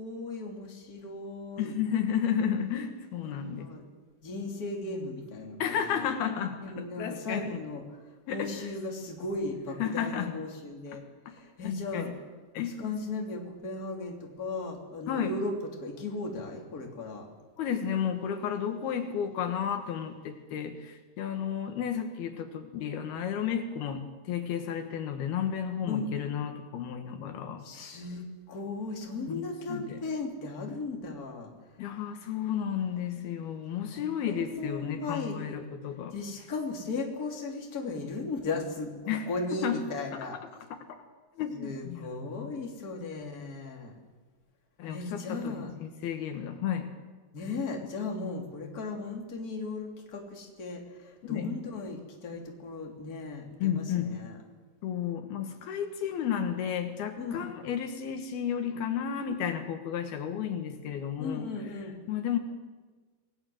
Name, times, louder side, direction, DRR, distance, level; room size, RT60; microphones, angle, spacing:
voice 1, 0.0-1.7 3.2-3.8 4.2-6.1 6.6-8.0 8.3-11.0 11.3-12.1 12.8-15.5 15.8-17.3 25.9-26.1 27.6-31.5 33.8-35.6 36.1-40.4 41.5-43.9 44.9-45.7 47.3-54.4 57.2-57.4 61.2-62.0, left 3 dB, 25° left, 1 dB, 3.1 m, -36 dB
voice 2, 1.6-3.7 5.6-7.6 8.3-8.7 9.8-10.3 11.3-11.4 11.6-12.1 12.6-12.8 15.1-15.3 17.6-28.0 29.3-30.0 31.8-36.1 39.1-39.3 39.6-39.8 40.1-40.2 40.7-41.0 41.4-42.6 44.8-47.0 51.2-51.5 53.6-54.1 54.8-61.5 62.1-62.4, left 8 dB, 75° left, 6 dB, 3.4 m, -32 dB
27.5 x 19.0 x 7.8 m, 1.3 s
omnidirectional pair, 4.6 m